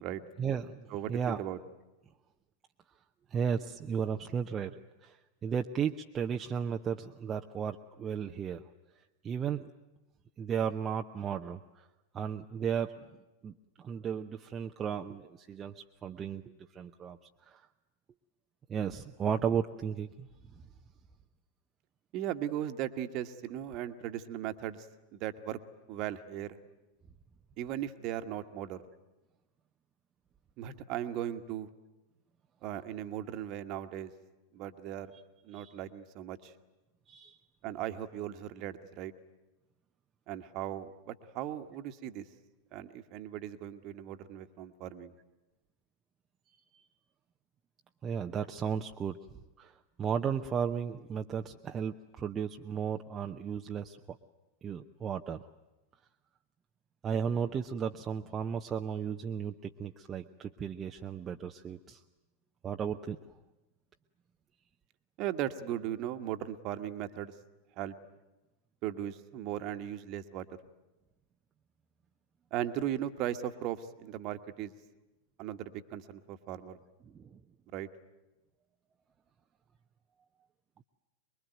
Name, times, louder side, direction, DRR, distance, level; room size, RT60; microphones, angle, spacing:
voice 1, 0.4-1.4 3.3-8.6 9.2-9.7 10.4-11.9 12.1-13.2 13.4-16.4 16.7-17.6 18.7-20.3 35.5-35.8 37.1-37.4 48.0-49.2 49.6-54.2 54.6-55.4 57.0-62.0 62.6-63.2 77.1-77.4, right 7 dB, 25° right, 4 dB, 0.8 m, -35 dB
voice 2, 0.9-1.6 22.1-24.9 25.1-25.6 25.9-26.6 27.6-28.8 30.6-31.7 32.6-34.1 34.5-35.1 35.4-36.5 37.6-39.1 40.3-42.2 42.7-45.1 65.2-67.3 67.8-67.9 68.8-70.5 72.5-74.7 75.4-76.8 77.7-77.9, right 11 dB, 40° right, 9 dB, 1.4 m, -37 dB
24.0 x 22.5 x 9.3 m, 1.1 s
figure-of-eight pair, 90°, 0 cm